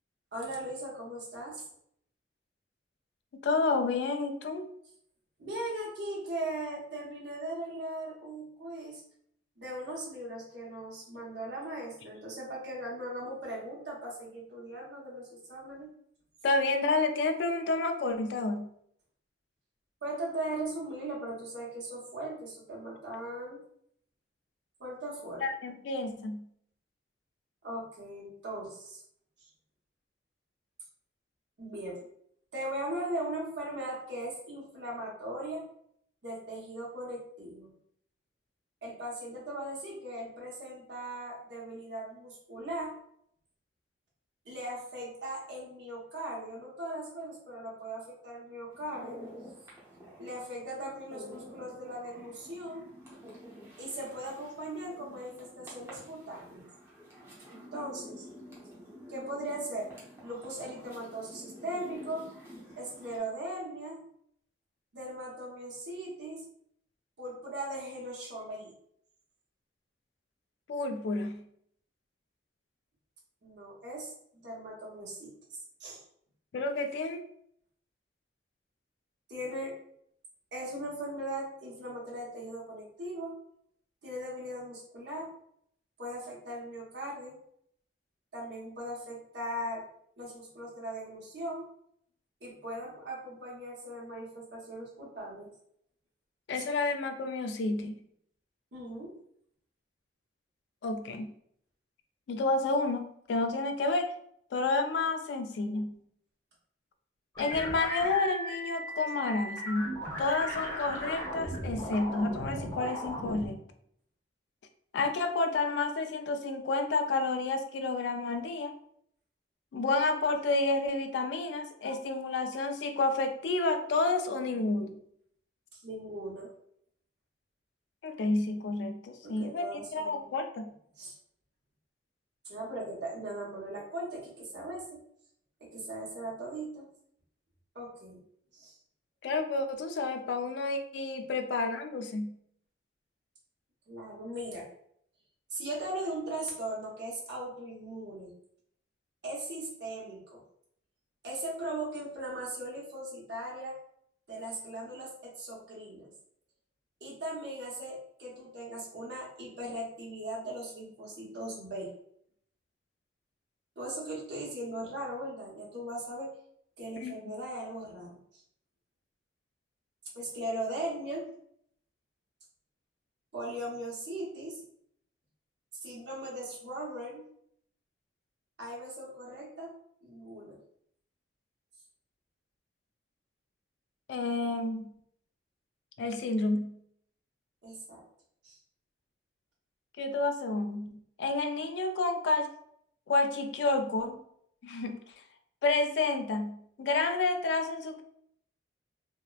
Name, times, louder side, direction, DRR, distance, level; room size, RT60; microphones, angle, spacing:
voice 1, 0.3-1.6 5.4-9.0 9.6-15.9 20.0-23.6 24.8-25.4 27.6-29.0 31.6-32.0 32.5-35.7 36.2-37.7 38.8-43.0 44.4-49.2 50.2-52.9 53.8-56.7 57.5-58.2 59.1-59.9 60.2-62.3 62.8-64.0 64.9-66.5 67.2-68.7 73.4-76.0 79.3-79.8 80.5-83.4 84.0-85.3 86.0-87.4 88.3-89.8 90.2-91.7 92.4-95.5 98.7-99.2 125.8-126.5 129.2-130.3 131.0-131.2 132.4-135.0 135.6-136.9 137.7-138.2 138.5-138.8 143.9-144.7 145.5-148.3 149.2-150.4 151.2-153.8 154.3-156.1 157.0-161.9 163.8-166.3 166.8-168.4 170.1-171.3 173.3-174.6 175.8-177.3 178.6-179.8 180.0-180.6 187.6-188.0 188.4-188.6, right 1 dB, 70° right, -4 dB, 0.8 m, -39 dB
voice 2, 3.4-4.7 16.4-18.7 25.4-26.4 70.7-71.4 76.5-77.2 96.5-98.0 100.8-101.3 102.3-104.1 104.5-105.9 107.4-113.6 114.9-118.7 119.7-125.0 128.0-130.7 139.2-142.3 167.0-167.1 184.1-184.9 186.0-186.7 190.0-192.5 193.1-194.2 194.6-195.0 195.6-198.0, left 3 dB, 70° left, 7 dB, 0.3 m, -30 dB
sound 1, 48.7-63.2, equal, 15° right, 0.6 m, -50 dB
sound 2, 107.4-113.5, equal, 20° left, 0.9 m, -37 dB
2.8 x 2.0 x 2.3 m, 0.68 s
head